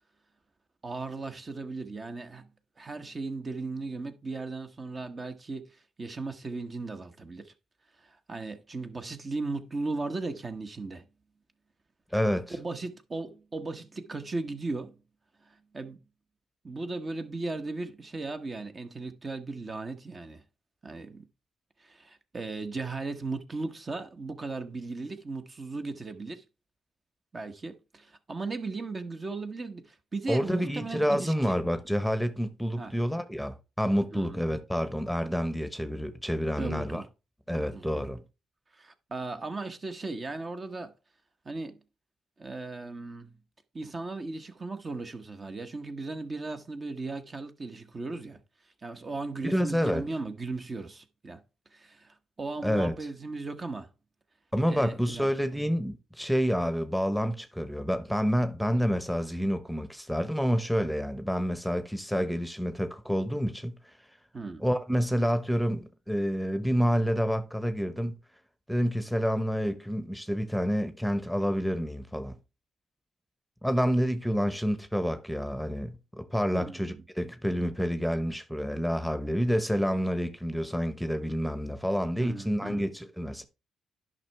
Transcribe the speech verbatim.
Ağırlaştırabilir. Yani her şeyin derinliğine gömek bir yerden sonra belki yaşama sevincini de azaltabilir. Hani çünkü basitliğin mutluluğu vardır ya kendi içinde. O Evet. basit o, o basitlik kaçıyor gidiyor. E, Bu da böyle bir yerde bir şey abi, yani entelektüel bir lanet yani. Hani e, cehalet mutluluksa bu kadar bilgililik mutsuzluğu getirebilir belki. Ama ne bileyim, bir güzel olabilir. Bir de Orada bir muhtemelen itirazım var ilişki. bak. Cehalet mutluluk Ha. diyorlar ya. Ha mutluluk, Hı. evet, pardon, erdem diye çeviri, çevirenler Doğru, var. doğru. Doğru, Evet, doğru. doğru. Aa, ama işte şey, yani orada da hani em, insanlarla ilişki kurmak zorlaşıyor bu sefer ya. Çünkü biz hani biraz aslında böyle riyakarlıkla ilişki kuruyoruz ya. Yani mesela o an Biraz gülesimiz gelmiyor evet. ama gülümsüyoruz filan. O an muhabbet Evet. edesimiz yok ama Ama bak, e, bu filan. söylediğin şey abi bağlam çıkarıyor. Ben, ben, ben, ben de mesela zihin okumak isterdim ama şöyle, yani ben mesela kişisel gelişime takık olduğum için Hı. o an mesela atıyorum e, bir mahallede bakkala girdim. Dedim ki selamun aleyküm, işte bir tane kent alabilir miyim falan. Adam dedi ki ulan şunun tipe bak ya, hani parlak Hı. çocuk bir de küpeli müpeli gelmiş buraya, la havle, bir de selamun aleyküm diyor sanki de bilmem ne falan diye Hı. içinden Hı. geçirdi mesela.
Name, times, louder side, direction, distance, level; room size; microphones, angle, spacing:
voice 1, 0.8-2.5 2.8-7.5 8.0-11.0 12.5-15.0 15.4-16.0 16.6-20.4 20.8-21.2 21.8-26.4 27.3-31.6 32.8-33.0 34.1-34.4 36.6-37.1 37.6-38.0 38.7-40.9 41.4-41.8 42.4-43.4 43.7-48.4 48.8-51.4 51.7-53.9 54.7-55.3 64.3-64.7 76.5-77.0 82.2-82.9, right 3 dB, 40° right, 1.2 m, -37 dB
voice 2, 12.1-12.5 30.3-37.0 37.5-38.2 49.4-50.0 52.6-52.9 54.5-63.8 64.6-68.2 68.7-72.3 73.6-83.4, equal, ahead, 1.0 m, -28 dB
10.5 x 5.5 x 3.4 m
supercardioid pair, 55°, 0 cm